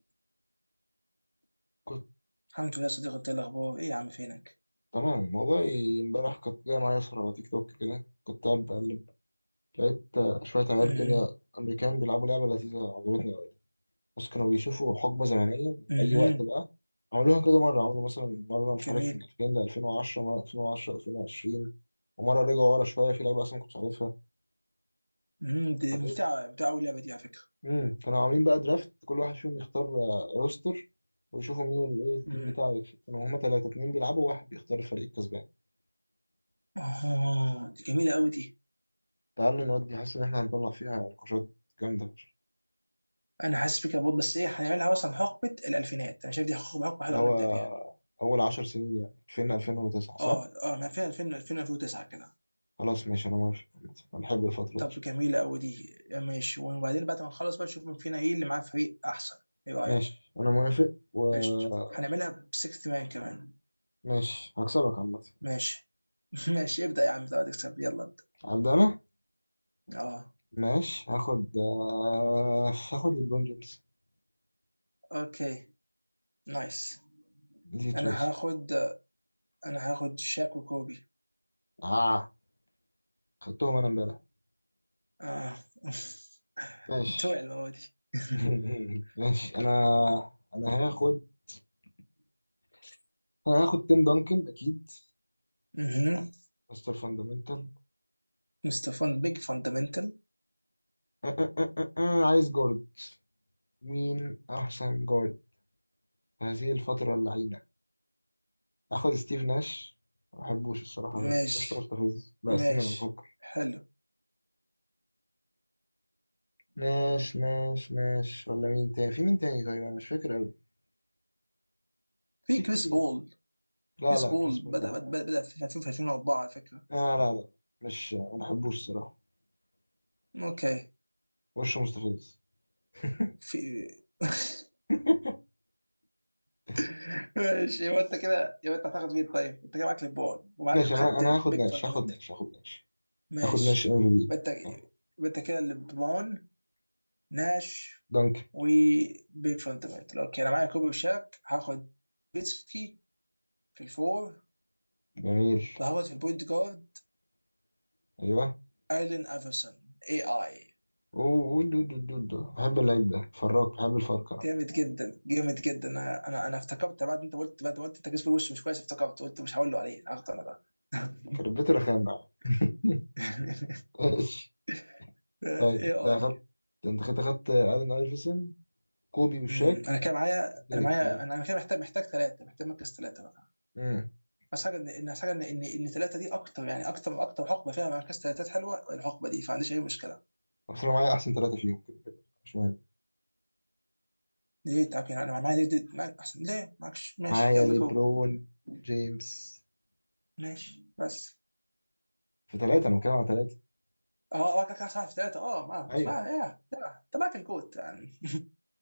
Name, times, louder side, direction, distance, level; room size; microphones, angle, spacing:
voice 1, 2.5-4.4 10.8-11.2 15.9-16.4 18.8-19.2 25.4-27.4 32.3-32.6 36.8-38.5 43.4-47.6 50.2-52.3 54.8-59.4 59.7-60.0 61.3-61.5 61.9-63.5 65.4-65.8 66.3-68.1 69.9-70.3 75.1-75.6 76.5-77.0 77.9-79.0 79.6-81.0 85.2-86.3 86.6-87.9 88.1-88.5 95.7-96.3 98.6-100.2 111.1-111.8 112.5-113.0 113.4-113.8 122.5-123.3 124.1-126.8 130.3-130.8 133.5-133.9 134.2-134.6 136.8-142.0 143.3-143.8 144.3-144.9 145.2-146.4 147.3-148.0 148.5-151.8 152.3-153.0 153.8-154.4 155.8-156.8 158.9-159.7 160.0-160.7 164.4-170.6 170.9-171.5 173.2-173.8 174.7-175.0 175.4-176.3 179.5-183.3 184.5-190.2 194.6-198.0 198.7-198.8 200.4-201.3 204.3-208.4, equal, 75° right, 0.9 m, -32 dB
voice 2, 4.9-8.0 8.4-9.0 9.8-11.3 11.6-13.5 14.2-16.6 17.1-19.0 19.4-21.7 22.2-24.1 26.0-26.1 27.6-30.8 31.3-35.4 39.4-41.4 41.8-42.1 47.1-47.8 48.2-50.4 52.8-54.8 59.9-60.1 60.4-62.0 64.0-65.2 68.4-69.0 70.6-73.8 77.7-78.2 81.8-82.3 83.4-84.2 86.9-87.3 88.3-91.2 91.5-91.6 92.8-92.9 93.5-95.0 96.7-97.7 101.2-103.1 103.8-105.3 106.4-107.6 108.9-109.9 110.4-113.1 116.8-120.5 122.5-123.0 124.0-124.5 124.8-124.9 126.9-127.4 127.8-129.1 131.6-132.3 133.0-133.3 134.9-135.4 136.7-136.8 140.7-142.8 143.4-144.3 148.1-148.4 155.2-155.8 158.2-158.5 161.1-164.4 171.4-173.0 174.0-174.5 175.6-176.3 176.8-178.5 179.1-179.8 180.7-181.2 183.8-184.1 190.7-191.8 192.5-192.7 197.3-198.4 198.8-199.6 202.5-203.5 205.9-206.2, left 1 dB, 20° left, 0.4 m, -28 dB
3.3 x 2.4 x 3.9 m
figure-of-eight pair, 180°, 0 cm